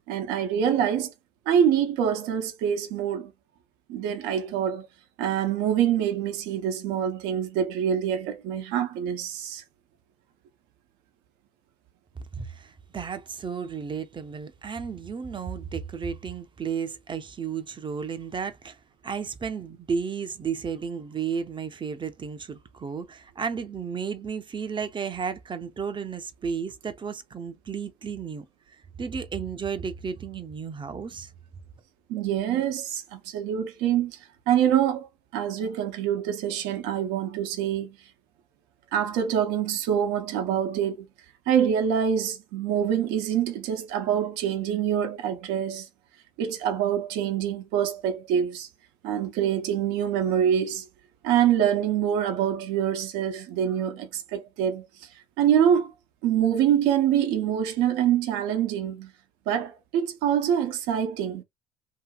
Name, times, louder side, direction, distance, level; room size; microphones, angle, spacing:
voice 1, 0.1-1.1 1.5-3.3 3.9-4.9 5.2-9.6 32.1-34.2 34.5-35.1 35.3-38.0 38.9-41.1 41.5-45.9 46.4-48.7 49.0-50.9 51.2-55.1 55.4-55.9 56.2-59.1 59.5-61.4, right 9 dB, 80° right, 0.8 m, -25 dB
voice 2, 12.3-18.8 19.0-31.3, right 6 dB, 30° right, 0.6 m, -33 dB
2.8 x 2.7 x 2.3 m
supercardioid pair, 75°, 17 cm